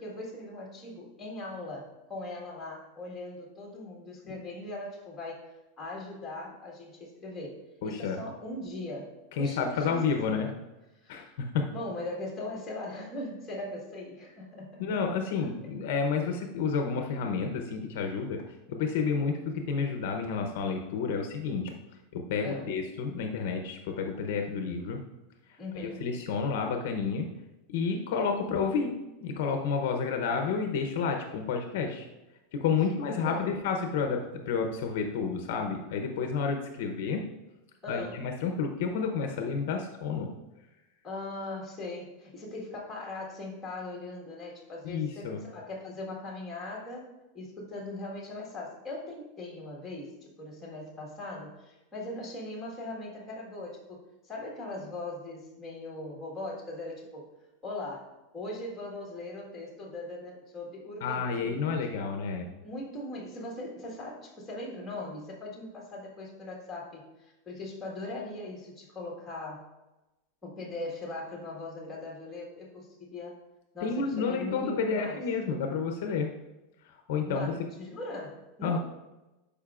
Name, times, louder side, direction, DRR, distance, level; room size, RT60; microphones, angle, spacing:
voice 1, 0.0-9.1 9.4-10.5 11.0-11.3 11.7-14.8 15.4-15.5 22.4-22.7 25.6-26.1 33.0-33.6 37.8-38.2 41.0-47.1 47.3-57.2 57.6-58.1 58.3-62.1 62.6-69.7 70.4-73.4 73.7-75.2 77.3-78.8, left 2 dB, 10° left, -2 dB, 1.6 m, -40 dB
voice 2, 7.8-8.2 9.4-10.5 11.1-11.7 14.8-21.7 22.1-25.0 25.7-27.3 27.7-28.9 29.2-32.1 32.5-37.2 37.9-40.3 44.8-45.5 61.0-62.5 73.8-76.3 76.8-77.5 78.6-78.8, left 5 dB, 60° left, 4 dB, 0.7 m, -30 dB
11.5 x 5.0 x 2.5 m, 1.0 s
supercardioid pair, 175°, 0 cm